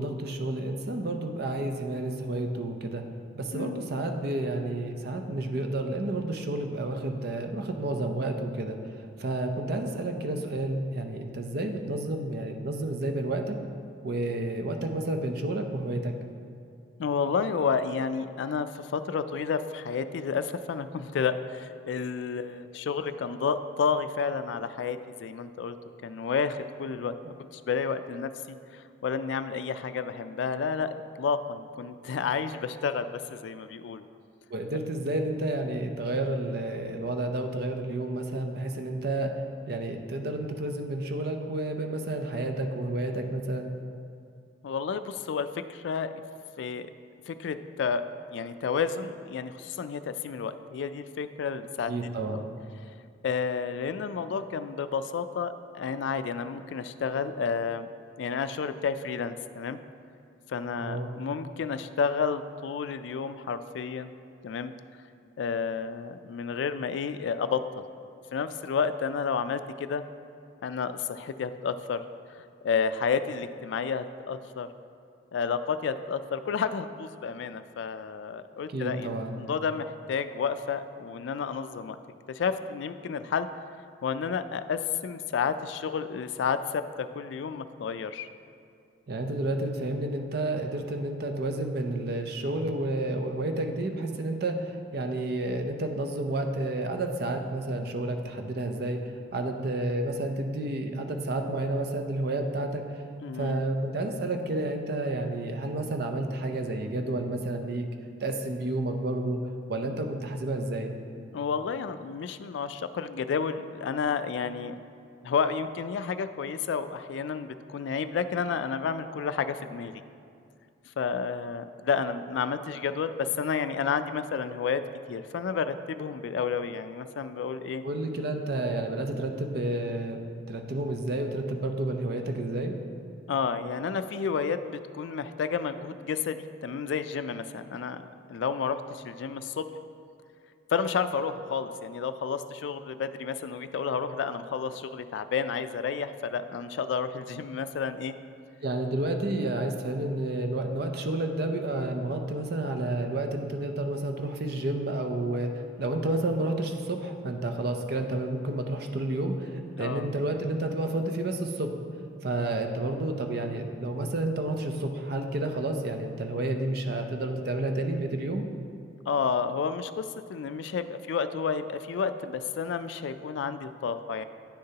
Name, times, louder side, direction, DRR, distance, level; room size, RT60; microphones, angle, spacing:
voice 1, 0.0-3.0 3.3-8.8 9.2-13.6 14.0-16.1 34.5-39.3 39.7-43.7 51.9-52.5 60.8-61.1 78.7-79.4 89.1-103.0 103.4-107.9 108.2-109.4 109.7-110.9 127.8-132.8 148.6-155.5 155.8-161.7 162.2-168.5, right 2 dB, 60° right, 5 dB, 0.6 m, -30 dB
voice 2, 17.0-25.8 26.0-34.0 44.6-46.1 46.6-46.9 47.3-48.0 48.3-51.9 52.3-52.4 53.2-57.9 58.2-59.8 60.5-64.1 64.4-64.7 65.4-67.6 68.3-70.0 70.6-72.0 72.3-74.7 75.3-82.0 82.3-83.5 84.0-88.3 103.2-103.7 111.3-114.8 115.2-120.0 121.0-124.8 125.1-127.8 133.3-138.0 138.3-139.7 140.7-148.1 159.8-160.1 169.1-174.2, left 6 dB, 75° left, 11 dB, 0.3 m, -31 dB
9.6 x 6.6 x 2.8 m, 2.4 s
head